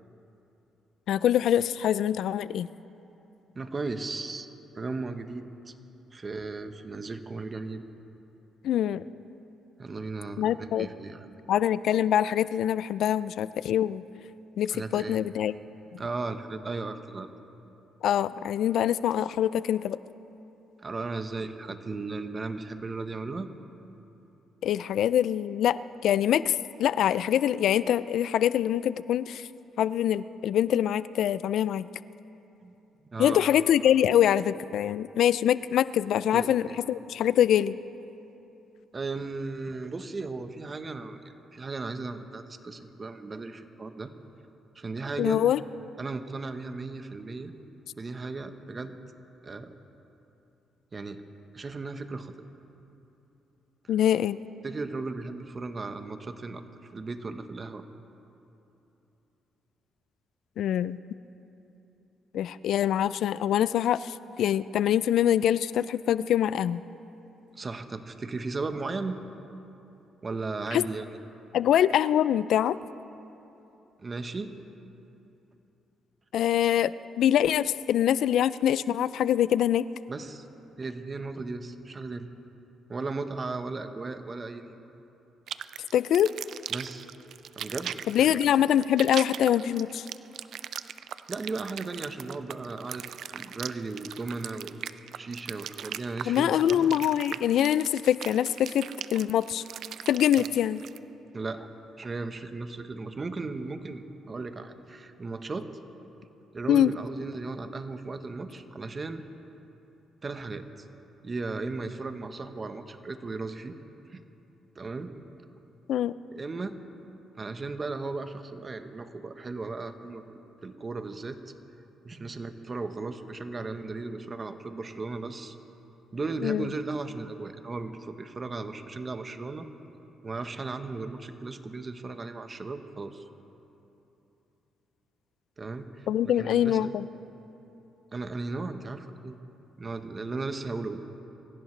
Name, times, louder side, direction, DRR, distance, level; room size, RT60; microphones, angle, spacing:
voice 1, 1.1-2.7 8.6-9.0 10.4-10.9 11.5-14.0 14.6-15.5 15.9-16.0 18.0-20.0 24.6-29.5 29.8-31.9 33.2-37.8 45.2-45.6 53.9-54.4 60.6-61.0 62.3-66.8 70.7-70.8 71.5-72.8 76.3-79.9 85.9-86.3 88.1-90.1 96.3-99.6 100.1-100.8 106.7-106.9 115.9-116.1 126.4-126.7 136.1-137.1, left 10 dB, 75° left, 17 dB, 0.3 m, -24 dB
voice 2, 3.5-4.5 4.7-5.7 6.1-7.9 9.8-11.3 14.7-15.2 16.0-17.3 20.8-23.5 32.6-32.7 33.1-33.4 36.3-36.5 38.9-44.1 44.7-45.4 46.0-47.5 48.0-48.9 49.4-49.7 50.9-51.2 51.5-52.3 53.8-53.9 54.6-56.6 56.9-57.8 67.5-69.2 70.2-71.1 74.0-74.5 80.1-80.5 80.8-82.3 82.9-84.8 86.7-87.1 87.6-88.4 91.3-93.0 93.3-94.8 95.1-96.9 100.4-100.5 101.3-101.7 102.0-105.7 106.5-109.2 110.2-110.9 111.2-113.7 114.1-114.2 114.7-115.1 116.3-116.7 117.3-120.2 120.6-121.4 122.0-125.6 126.1-129.7 130.2-133.2 135.6-136.1 136.3-136.9 138.1-139.4 139.8-141.0, right 3 dB, 30° right, 8 dB, 1.0 m, -36 dB
sound 1, 85.5-101.0, right 9 dB, 70° right, 0.4 m, -39 dB
25.0 x 16.0 x 3.3 m, 3.0 s
cardioid pair, 90°, 0 cm